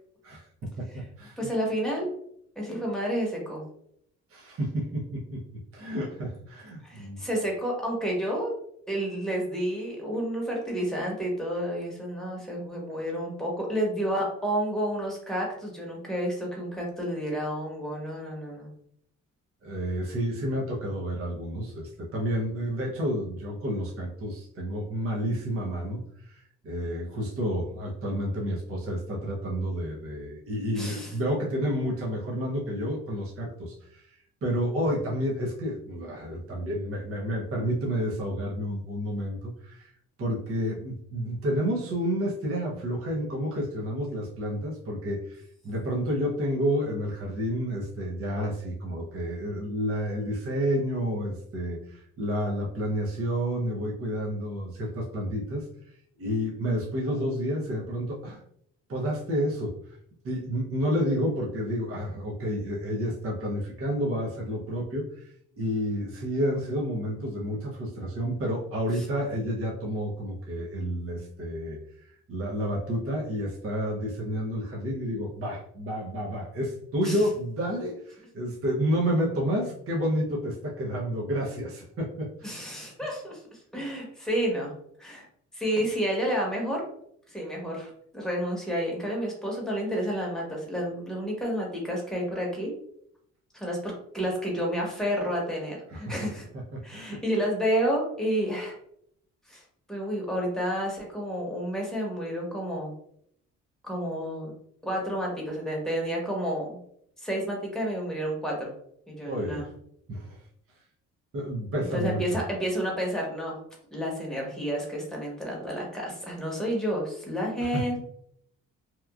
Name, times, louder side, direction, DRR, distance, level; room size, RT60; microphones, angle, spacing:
voice 1, 0.2-1.4 4.3-7.2 19.6-39.9 40.2-55.7 56.2-58.4 58.9-59.8 60.2-65.3 65.6-82.6 95.9-96.1 96.7-97.2 109.2-109.7 110.1-110.4 111.3-112.4 117.6-117.8, equal, 50° right, -3 dB, 0.7 m, -30 dB
voice 2, 1.4-2.1 2.6-3.6 6.8-8.5 8.9-18.7 30.7-31.1 68.9-69.1 77.0-77.2 82.4-83.4 83.7-84.7 85.0-85.2 85.5-86.8 87.3-92.7 93.5-96.5 96.8-98.8 99.5-99.6 99.9-102.9 103.8-104.5 104.8-106.8 107.2-108.7 109.1-109.6 111.8-113.6 113.9-118.0, equal, ahead, -3 dB, 1.0 m, -30 dB
2.9 x 2.3 x 2.3 m, 0.70 s
cardioid pair, 90°, 30 cm